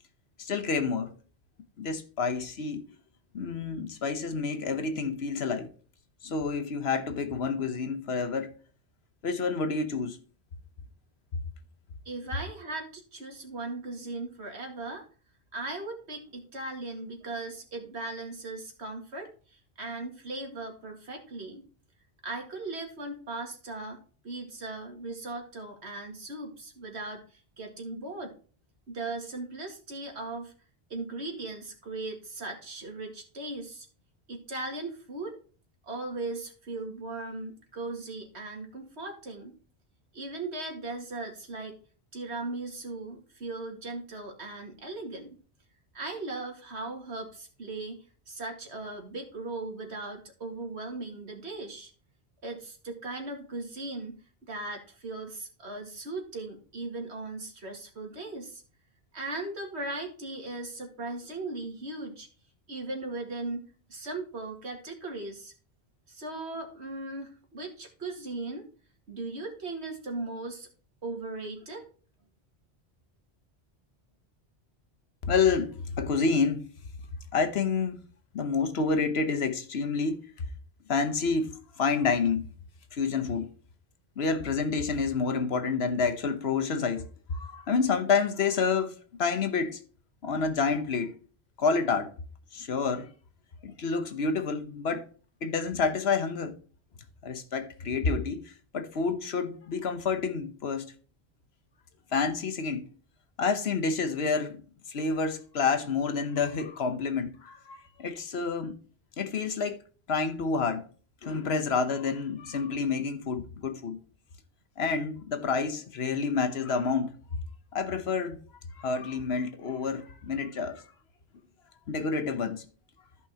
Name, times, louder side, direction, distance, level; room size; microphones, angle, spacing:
voice 1, 0.4-1.1 1.8-2.8 3.3-5.7 6.2-8.5 9.2-10.2 11.3-11.4 75.2-76.6 77.3-78.0 78.3-80.2 80.9-82.4 82.9-83.5 84.2-89.8 90.2-91.1 91.6-92.1 92.5-93.1 93.6-95.1 95.4-96.6 97.2-98.4 98.7-100.9 102.1-102.9 103.4-104.6 104.9-108.8 109.2-109.8 110.1-110.9 111.2-114.0 114.8-117.4 117.7-118.4 118.8-120.8 121.9-122.6, left 5 dB, 70° left, 1.2 m, -29 dB
voice 2, 12.1-15.0 15.5-21.6 22.2-24.0 24.2-28.3 28.9-30.5 30.9-33.9 34.3-35.4 35.8-39.5 40.1-41.8 42.1-45.4 45.9-51.9 52.4-54.2 54.5-58.6 59.1-62.3 62.7-65.5 66.1-68.6 69.1-70.7 71.0-71.9, right 2 dB, 80° right, 2.2 m, -38 dB
14.0 x 5.5 x 2.9 m
omnidirectional pair, 1.1 m